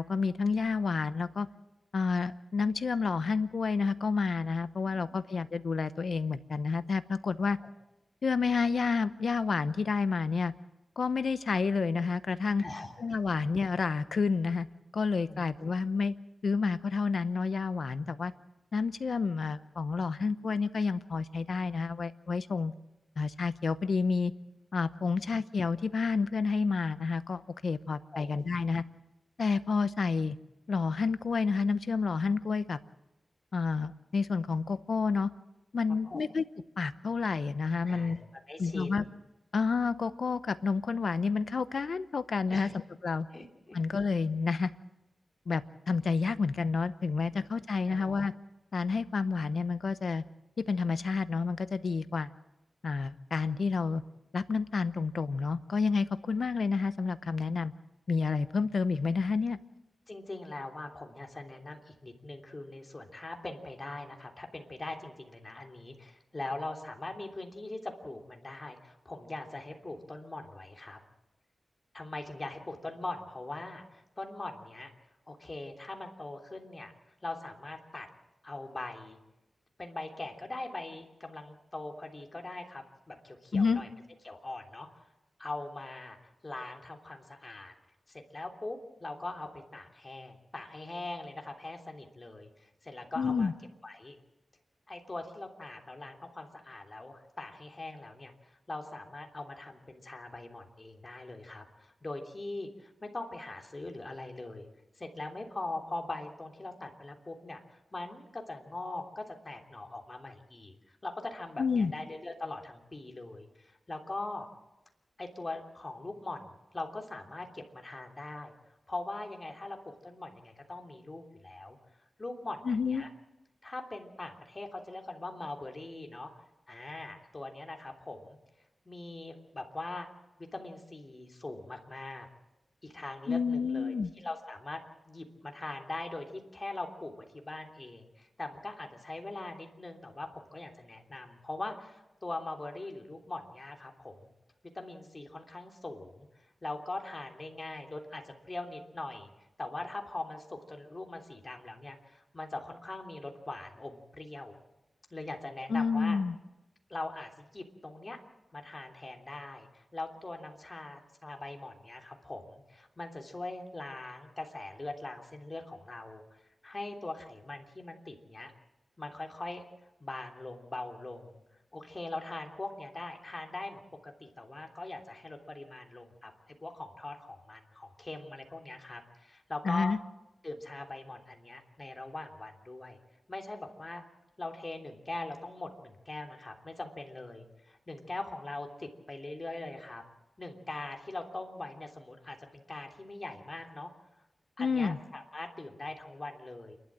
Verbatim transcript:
ก็มีทั้งหญ้าหวานแล้วก็อ่าน้ำเชื่อมหล่อฮั่นก๊วยนะคะก็มานะคะเพราะว่าเราก็พยายามจะดูแลตัวเองเหมือนกันนะคะแต่ปรากฏว่าเชื่อไหมคะหญ้าหญ้าหวานที่ได้มาเนี่ยก็ไม่ได้ใช้เลยนะคะกระทั่งหญ้าหวานเนี่ยราขึ้นนะคะก็เลยกลายเป็นว่าไม่ซื้อมาก็เท่านั้นเนาะหญ้าหวานแต่ว่าน้ำเชื่อมอ่าของหล่อฮั่นก๊วยเนี่ยก็ยังพอใช้ได้นะคะไว้ไว้ชงอ่าชาเขียวพอดีมีอ่าผงชาเขียวที่บ้านเพื่อนให้มานะคะก็โอเคพอไปกันได้นะคะ แต่พอใส่หล่อฮั่นก๊วยนะคะน้ำเชื่อมหล่อฮั่นก๊วยกับอ่าในส่วนของโกโก้เนาะมันครับผมไม่ค่อยถูกปากเท่าไรอะนะคะมันอามันไม่ชินเหมือนกับว่าอาโกโก้กับนมข้นหวานนี่มันเข้ากันเข้ากันนะคะสำหรับเรามันก็เลยนะคะแบบทำใจยากเหมือนกันเนาะถึงแม้จะเข้าใจนะคะว่าการให้ความหวานเนี่ยมันก็จะที่เป็นธรรมชาติเนาะมันก็จะดีกว่าอ่าการที่เรารับน้ำตาลตรงๆเนาะก็ยังไงขอบคุณมากเลยนะคะสำหรับคำแนะนำ มีอะไรเพิ่มเติมอีกไหมนะคะเนี่ยจริงๆแล้วอะผมอยากจะแนะนำอีกนิดหนึ่งคือในส่วนถ้าเป็นไปได้นะครับถ้าเป็นไปได้จริงๆเลยนะอันนี้แล้วเราสามารถมีพื้นที่ที่จะปลูกมันได้ผมอยากจะให้ปลูกต้นหม่อนไว้ครับทำไมถึงอยากให้ปลูกต้นหม่อนเพราะว่าต้นหม่อนเนี้ยโอเคถ้ามันโตขึ้นเนี่ยเราสามารถตัดเอาใบเป็นใบแก่ก็ได้ใบกำลังโตพอดีก็ได้ครับแบบเขีอือฮึยวๆหน่อยไม่ใช่เขียวอ่อนเนาะเอามาล้างทำความสะอาด เสร็จแล้วปุ๊บเราก็เอาไปตากแห้งตากให้แห้งเลยนะครับแห้งสนิทเลยเสร็จแล้วก็อืเอามามเก็บไว้ไอ้ตัวที่เราตากแล้วล้างทำความสะอาดแล้วตากให้แห้งแล้วเนี่ยเราสามารถเอามาทำเป็นชาใบหม่อนเองได้เลยครับโดยที่ไม่ต้องไปหาซื้อหรืออะไรเลยเสร็จแล้วไม่พอพอใบตรงที่เราตัดไปแล้วปุ๊บเนี่ยมันก็จะงอกก็จะแตกหน่อออกมาใหม่อีกเราก็จะทำแบอืมบเนี้ยได้เรื่อยๆตลอดทั้งปีเลยแล้วก็ไอ้ตัวของลูกหม่อนเราก็สามารถเก็บมาทานได้ เพราะว่ายังไงถ้าเราปลูกต้นหม่อนยังไงก็ต้องมีลูกอยู่แล้วลูกหม่อนอือฮึอันเนี้ยถ้าเป็นต่างประเทศเขาจะเรียกกันว่า Mulberry เนาะอาตัวเนี้ยนะครับผมมีแบบว่าวิตามินซีสูงมากๆอีกทางอืเลือกหนึ่งเลยมที่เราสามารถหยิบมาทานได้โดยที่แค่เราปลูกไว้ที่บ้านเองแต่มันก็อาจจะใช้เวลานิดหนึ่งแต่ว่าผมก็อยากจะแนะนำเพราะว่าตัว Mulberry หรือลูกหม่อนเนี่ยครับผมวิตามินซีค่อนข้างสูง แล้วก็ทานได้ง่ายรสอาจจะเปรี้ยวนิดหน่อยแต่ว่าถ้าพอมันสุกจนลูกมันสีดำแล้วเนี่ยมันจะค่อนข้างมีรสหวานอมเปรี้ยวเลยอยากจะแนะอืนำว่ามเราอาจจะหยิบตรงเนี้ยมาทานแทนได้แล้วตัวน้ำชาชาใบหม่อนเนี่ยครับผมมันจะช่วยล้างกระแสเลือดล้างเส้นเลือดของเราให้ตัวไขมันที่มันติดเนี้ยมันค่อยๆบางลงเบาลง โอเคเราทานพวกเนี้ยได้ทานได้เหมือนปกติแต่ว่าก็อยากจะให้ลดปริมาณลงครับไอ้พวกของทอดของมันของเค็มอะไรพวกเนี้ยครับแล้วก็อะฮะดื่มชาใบหม่อนอันเนี้ยในระหว่างวันด้วยไม่ใช่แบบว่าเราเทหนึ่งแก้วเราต้องหมดหนึ่งแก้วนะครับไม่จำเป็นเลยหนึ่งแก้วของเราจิบไปเรื่อยๆเลยครับหนึ่งกาที่เราต้มไว้เนี่ยสมมุติอาจจะเป็นกาที่ไม่ใหญ่มากเนาะอันอืมเนี้ยสามารถดื่มได้ทั้งวันเลย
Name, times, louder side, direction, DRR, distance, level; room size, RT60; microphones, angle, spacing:
voice 1, 0.0-1.5 1.9-7.6 8.2-10.5 11.0-12.6 13.0-14.7 14.9-16.1 16.4-18.3 18.7-22.7 23.2-24.3 24.7-28.8 29.4-30.4 30.7-32.8 33.5-35.3 35.7-36.4 36.8-38.2 38.6-39.0 39.5-43.3 43.7-44.7 45.5-48.3 48.7-50.2 50.6-52.3 52.8-54.0 54.3-57.7 58.1-59.6 83.5-83.8 93.2-93.5 111.6-111.9 122.6-123.0 133.3-134.1 155.7-156.4 179.6-180.0 194.6-195.0, left 5 dB, 75° left, 14 dB, 0.8 m, -29 dB
voice 2, 12.6-12.9 15.3-15.4 25.0-25.1 28.1-28.5 36.1-36.2 37.9-39.0 42.5-42.7 43.3-43.8 47.9-48.2 60.1-71.0 71.9-74.9 75.3-76.9 77.2-78.1 78.4-79.2 79.8-83.9 84.2-85.0 85.4-87.7 88.1-93.5 93.8-94.1 94.9-104.7 105.0-110.7 111.0-114.5 115.2-118.5 118.9-121.8 122.2-123.1 123.6-126.3 126.7-128.4 128.8-130.1 130.4-132.3 132.8-144.1 144.7-146.3 146.6-149.3 149.6-154.6 155.1-156.2 156.9-158.2 158.5-168.5 169.0-169.7 170.0-171.4 171.7-176.3 176.6-180.0 180.4-183.0 183.3-184.0 184.4-190.0 190.4-193.9 194.6-196.8, left 2 dB, 40° left, 3 dB, 3.2 m, -41 dB
28.5 x 12.0 x 7.6 m, 0.94 s
cardioid pair, 55°, 0 cm